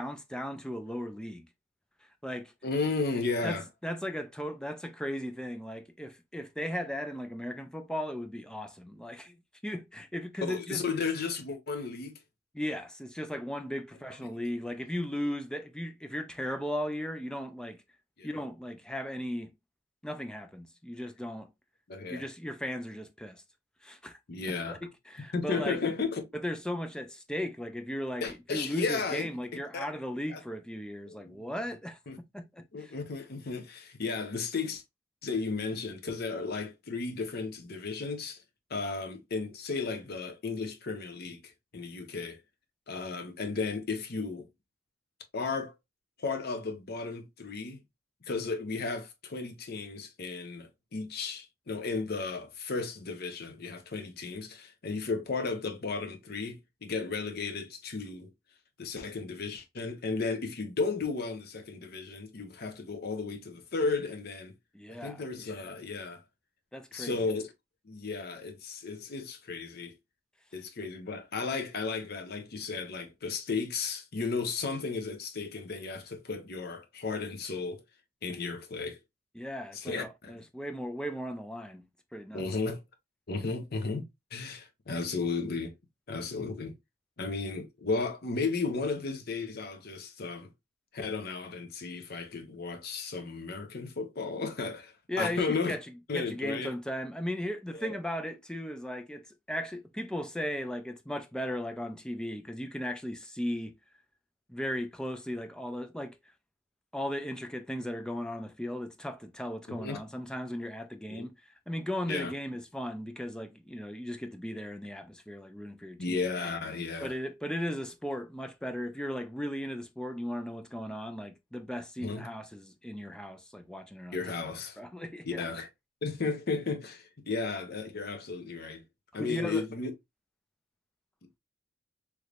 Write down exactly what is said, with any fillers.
bounce down to a lower league. Like, mm, yeah, that's that's like a total. That's a crazy thing. Like, if if they had that in like American football, it would be awesome. Like, if you if because oh, it's just, so there's just one league. Yes, it's just like one big professional league. Like, if you lose that, if you if you're terrible all year, you don't like yeah. you don't like have any. Nothing happens. You just don't. Okay. You're just your fans are just pissed. Yeah. like, but like, but there's so much at stake. Like, if you're like, if you lose yeah, this game, like you're out of the league for a few years. Like, what? yeah, the stakes that you mentioned, because there are like three different divisions. Um, in say like the English Premier League in the U K, um, and then if you are part of the bottom three, because we have twenty teams in each. No, in the first division, you have twenty teams. And if you're part of the bottom three, you get relegated to the second division. And then if you don't do well in the second division, you have to go all the way to the third. And then yeah, I think there's yeah. Uh, yeah. That's crazy. So yeah, it's it's it's crazy. It's crazy. But I like I like that. Like you said, like the stakes, you know something is at stake, and then you have to put your heart and soul in your play. Yeah, it's like, yeah. There's way more, way more on the line. It's pretty nice. Mm-hmm. Mm-hmm. Mm-hmm. Absolutely, absolutely. I mean, well, maybe one of these days I'll just um, head on out and see if I could watch some American football. yeah, you can catch a, catch a game sometime. I mean, here the thing about it too is like it's actually people say like it's much better like on T V because you can actually see very closely like all the like. all the intricate things that are going on in the field. It's tough to tell what's going mm-hmm. on sometimes when you're at the game. I mean, going to yeah. the game is fun because like, you know, you just get to be there in the atmosphere, like rooting for your team. Yeah. Yeah. But it, but it is a sport much better. If you're like really into the sport and you want to know what's going on, like the best seat mm-hmm. in the house is in your house, like watching it on your house. Probably. Yeah. yeah. That, you're absolutely right. I mean, it,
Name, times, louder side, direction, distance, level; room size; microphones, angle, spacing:
voice 1, 0.0-1.5 2.2-2.5 3.4-9.4 9.6-10.8 12.5-17.8 18.2-19.5 20.0-21.5 22.1-23.4 23.8-24.2 24.5-24.8 25.1-25.8 26.3-32.0 32.3-32.9 64.7-65.3 66.7-67.2 79.3-81.8 82.1-82.5 95.1-95.9 96.1-103.7 104.5-106.2 106.9-116.2 117.0-124.2 124.8-125.5 129.2-129.7, equal, 5° left, 0.4 m, -37 dB
voice 2, 2.6-3.6 10.4-12.2 18.2-18.3 21.9-22.3 24.3-24.8 25.3-26.3 28.2-29.3 29.7-29.9 30.3-30.4 31.1-31.5 32.1-32.2 32.7-34.8 35.2-38.4 38.7-41.4 41.7-42.4 42.9-44.5 45.3-45.8 46.2-47.8 48.3-58.3 58.8-64.5 65.0-66.2 66.9-67.5 67.9-69.9 70.5-77.8 78.2-79.0 79.7-80.4 82.3-82.8 83.3-85.7 86.1-86.7 87.2-90.5 90.9-95.7 96.1-96.7 97.7-98.0 109.7-110.0 111.1-111.3 112.1-112.3 116.0-117.1 122.0-122.3 124.1-124.8 125.2-125.7 126.0-128.8 129.1-129.9, left 4 dB, 50° left, 0.7 m, -34 dB
3.3 x 3.1 x 2.4 m
head